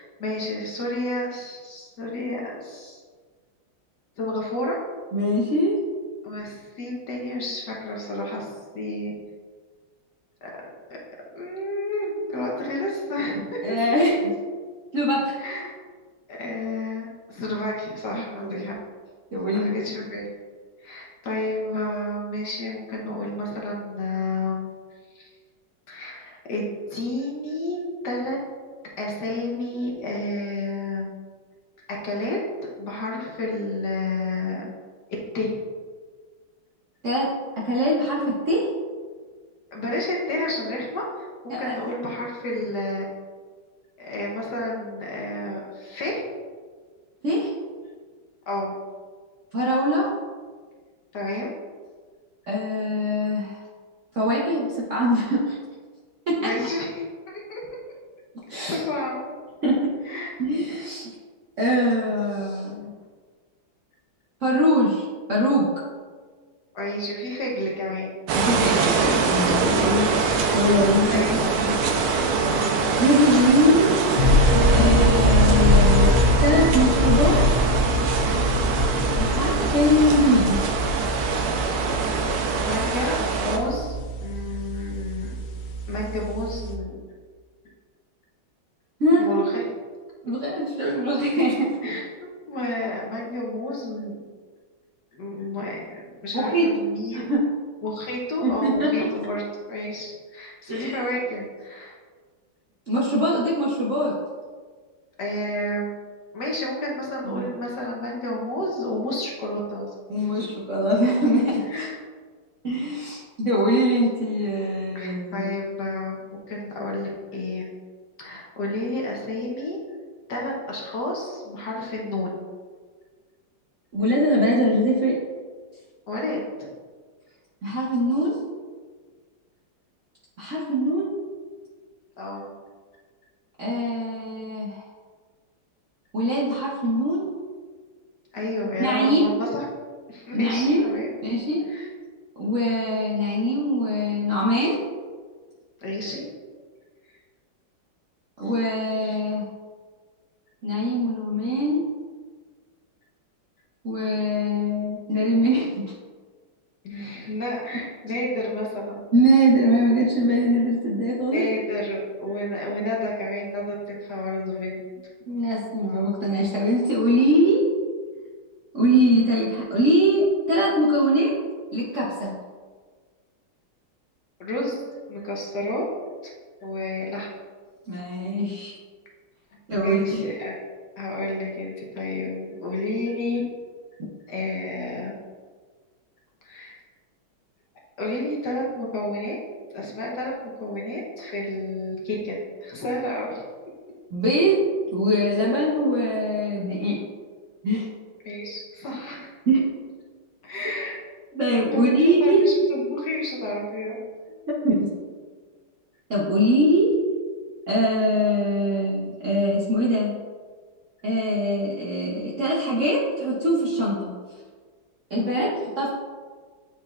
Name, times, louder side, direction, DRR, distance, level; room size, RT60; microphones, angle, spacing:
voice 1, 0.0-3.0 4.2-4.8 6.2-9.1 10.4-10.5 11.3-14.3 15.4-15.7 16.3-18.7 19.5-20.3 20.8-24.7 25.1-25.3 25.9-28.4 29.0-31.2 32.0-32.4 32.8-34.7 35.3-35.6 39.7-43.0 44.0-46.2 48.5-48.7 51.1-51.5 56.4-57.1 57.5-57.6 58.6-59.3 60.0-60.3 66.7-68.2 70.2-70.3 71.0-71.5 72.3-72.8 82.6-83.9 84.2-85.3 85.9-86.9 89.2-89.6 91.8-94.2 95.1-97.2 97.8-99.4 99.7-102.0 105.2-105.9 106.3-109.9 110.2-110.3 111.7-112.0 114.9-117.7 118.2-119.8 120.3-122.4 126.1-126.4 132.2-132.5 138.3-139.6 140.1-141.1 141.7-141.9 145.8-146.2 149.0-149.2 156.8-159.0 161.3-164.8 174.4-174.8 175.1-175.8 176.2-176.3 176.6-177.3 179.8-180.5 181.0-183.4 184.3-185.1 186.4-186.8 188.0-189.3 189.7-193.4 198.2-199.3 200.4-201.0 201.7-204.0 204.3-204.4, left 1 dB, 60° left, -2 dB, 1.4 m, -30 dB
voice 2, 5.1-5.8 13.6-14.3 14.9-15.4 18.1-18.6 19.3-19.7 37.0-38.7 41.5-41.8 47.2-47.5 49.5-50.1 52.5-53.6 54.1-55.6 56.3-56.4 58.5-58.8 59.6-59.9 60.4-61.1 61.6-62.9 64.4-65.7 68.4-71.7 73.0-74.0 74.7-76.1 76.4-77.5 79.2-80.6 89.0-89.3 90.2-91.8 96.3-96.7 97.1-97.5 98.4-99.0 100.7-101.0 102.9-104.1 107.2-107.5 110.1-111.9 112.6-115.5 123.9-125.2 127.6-128.4 130.4-131.1 133.6-134.8 136.1-137.3 138.8-139.3 140.3-140.9 141.2-141.7 142.4-144.8 148.4-149.4 150.6-151.8 153.8-155.8 159.1-161.4 165.3-167.7 168.7-171.4 171.7-172.3 177.9-178.7 179.7-180.2 194.1-194.6 194.9-197.0 197.6-197.9 198.9-199.0 199.5-199.6 201.3-202.4 204.6-204.9 206.1-206.9 207.7-210.1 211.0-214.1 215.1-215.9, equal, 50° right, -5 dB, 0.9 m, -22 dB
sound 1, 68.3-83.6, right 4 dB, 85° right, 1.5 m, -24 dB
sound 2, 74.2-86.7, left 1 dB, 85° left, 0.7 m, -22 dB
9.5 x 4.3 x 2.4 m, 1.5 s
omnidirectional pair, 2.3 m